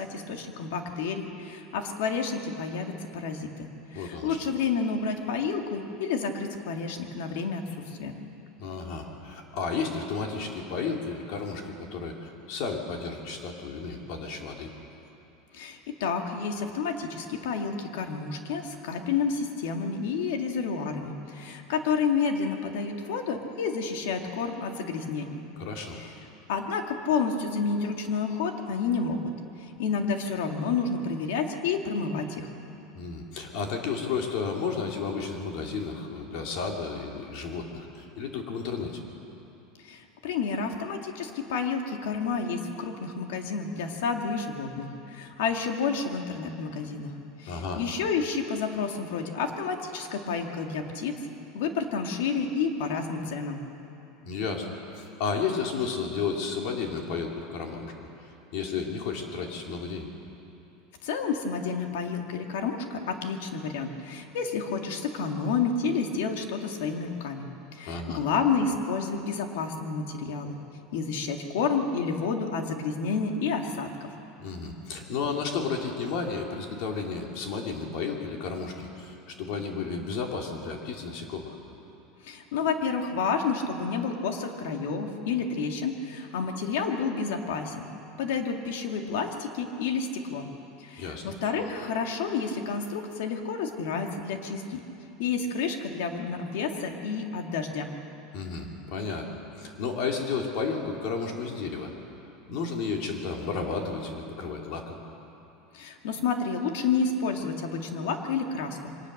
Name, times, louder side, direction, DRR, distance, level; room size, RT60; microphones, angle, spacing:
voice 1, 0.0-8.2 15.5-25.4 26.0-26.1 26.5-29.3 29.6-32.5 39.8-51.1 51.5-53.6 61.0-70.6 70.9-74.1 82.2-87.9 88.2-90.5 90.8-94.8 95.2-97.9 105.7-109.1, left 5 dB, 80° left, 4 dB, 2.1 m, -30 dB
voice 2, 3.9-4.4 8.6-14.7 25.6-26.0 32.9-39.0 47.5-47.8 54.2-54.7 54.9-58.1 58.5-60.1 67.9-68.2 74.4-81.6 91.0-91.3 98.3-99.3 99.6-101.9 102.5-105.0, left 5 dB, 50° left, 1 dB, 2.9 m, -32 dB
23.5 x 19.0 x 6.6 m, 2.9 s
supercardioid pair, 165°, 0 cm